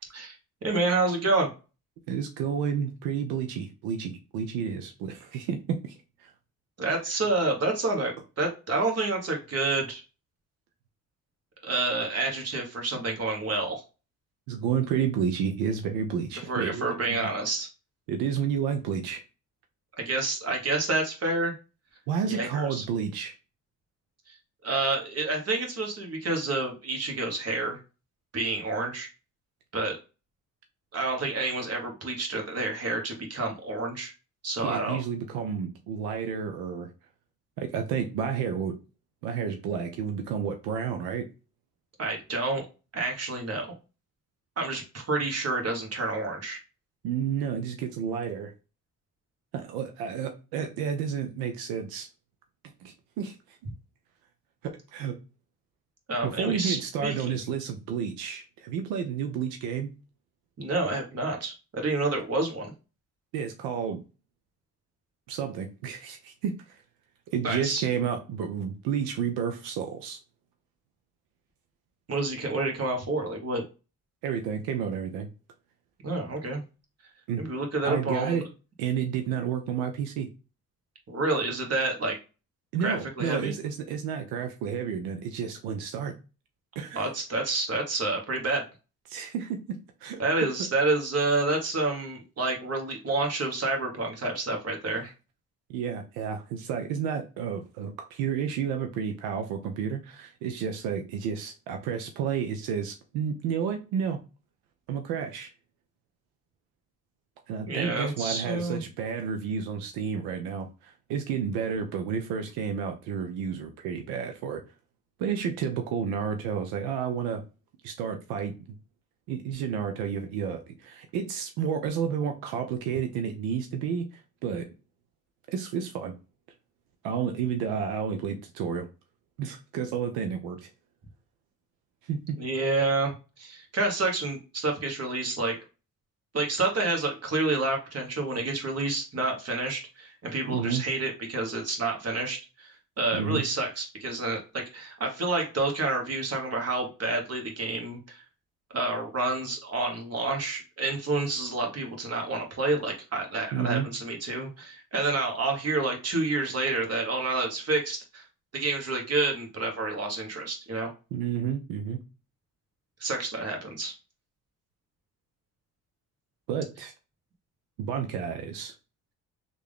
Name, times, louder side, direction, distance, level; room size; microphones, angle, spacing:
voice 1, 0.6-1.5 6.8-10.0 11.6-13.8 16.5-17.7 20.0-21.5 22.3-22.8 24.3-24.4 24.6-27.8 28.3-29.1 29.7-30.0 30.9-34.1 34.4-35.0 42.0-42.6 42.9-43.7 44.6-46.6 56.1-57.3 60.6-62.7 67.4-67.8 72.1-73.7 76.0-76.6 77.4-78.4 81.1-82.2 82.8-83.5 86.9-88.6 90.2-95.1 107.7-108.8 132.4-135.6 136.3-148.2 148.7-158.2 158.5-160.9 163.0-163.9, right 2 dB, 45° right, 1.4 m, -29 dB
voice 2, 2.1-6.3 14.5-17.3 18.1-19.2 22.1-23.3 34.6-36.9 37.6-38.8 39.2-41.3 47.0-48.5 49.5-52.1 52.8-53.6 54.6-55.2 56.2-59.9 63.3-64.0 65.3-66.8 67.3-70.2 74.2-75.3 77.3-77.4 77.8-78.4 78.8-80.3 82.7-86.1 86.8-87.1 89.1-90.2 95.7-104.2 104.9-105.5 107.5-114.6 115.2-117.4 117.8-118.5 119.3-124.7 125.5-126.1 127.0-128.9 129.4-130.7 132.0-132.4 140.5-140.8 143.1-143.4 153.5-153.9 161.1-162.0 166.5-166.9 167.8-168.7, right 7 dB, 90° right, 0.6 m, -31 dB
3.3 x 2.6 x 3.3 m
supercardioid pair, 65°, 36 cm